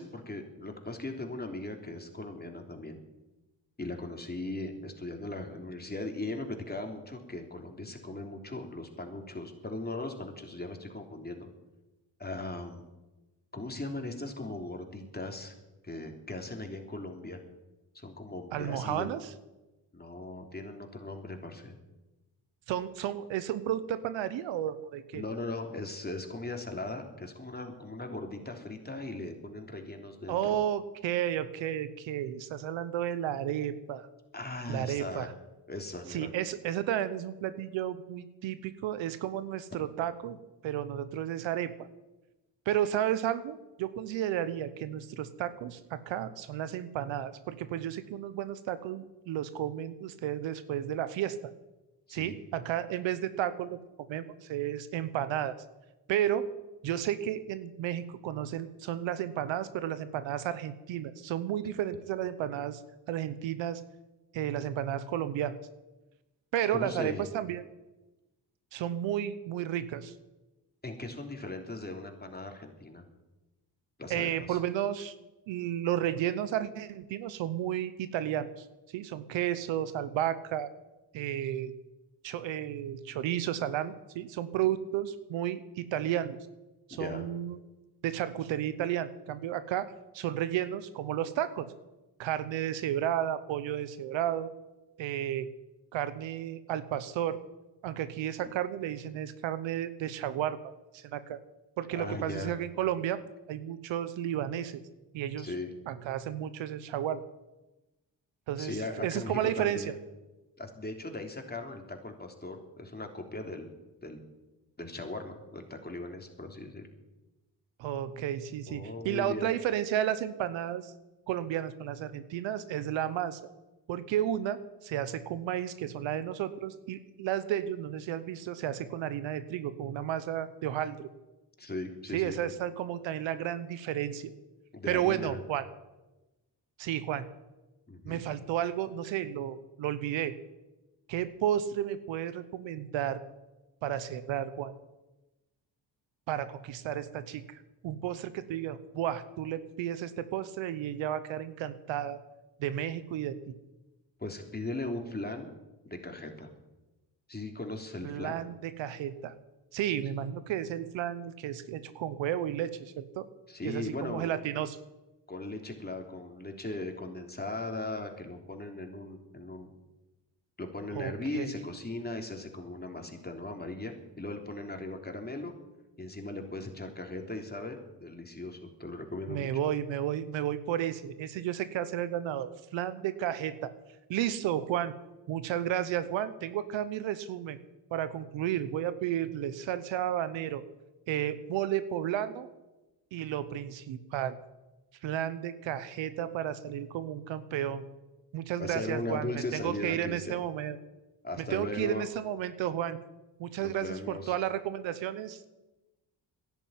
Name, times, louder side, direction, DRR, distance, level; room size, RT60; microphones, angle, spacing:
voice 1, 0.0-3.0 3.8-11.5 12.2-12.8 13.5-15.6 15.8-17.4 18.0-19.1 19.9-21.8 25.1-30.4 34.3-35.3 35.7-36.3 52.1-52.4 66.7-67.2 70.8-73.0 74.0-74.6 86.9-87.2 101.9-102.5 105.4-105.7 108.6-110.0 110.6-113.7 114.0-114.2 114.8-116.9 118.7-119.5 131.6-132.4 134.7-135.4 137.9-138.3 154.2-155.5 155.9-156.5 157.3-158.4 163.5-164.4 165.3-169.7 170.6-175.5 176.0-179.5 198.6-200.4 201.2-202.1 203.6-204.3, left 2 dB, 20° left, 3 dB, 3.4 m, -38 dB
voice 2, 18.5-19.2 22.7-25.2 30.3-34.1 34.7-35.3 36.1-40.4 40.6-41.7 42.7-51.4 52.1-55.5 56.1-56.5 56.8-62.8 63.1-63.8 64.3-65.6 66.5-67.6 68.7-70.1 74.1-75.1 75.5-78.6 78.9-80.7 81.1-81.7 82.2-86.4 86.9-87.6 88.0-91.7 92.2-94.5 95.0-95.5 95.9-97.4 97.8-100.6 100.9-101.4 101.8-103.2 103.5-104.8 105.1-105.5 105.9-107.2 108.5-109.8 117.8-120.9 121.3-123.4 123.9-131.1 132.1-134.3 134.9-135.7 136.8-137.2 138.0-140.3 141.1-143.2 143.8-144.7 146.3-147.6 147.8-152.2 152.6-153.3 158.0-159.3 159.7-163.3 163.6-164.8 170.9-171.5 179.3-183.7 184.1-184.9 185.3-187.6 187.9-190.6 191.1-192.5 193.1-194.4 195.0-197.8 198.3-200.8 201.4-203.0 203.4-205.5, right 11 dB, 85° right, 14 dB, 0.9 m, -32 dB
12.0 x 11.0 x 9.3 m, 1.1 s
supercardioid pair, 50°, 44 cm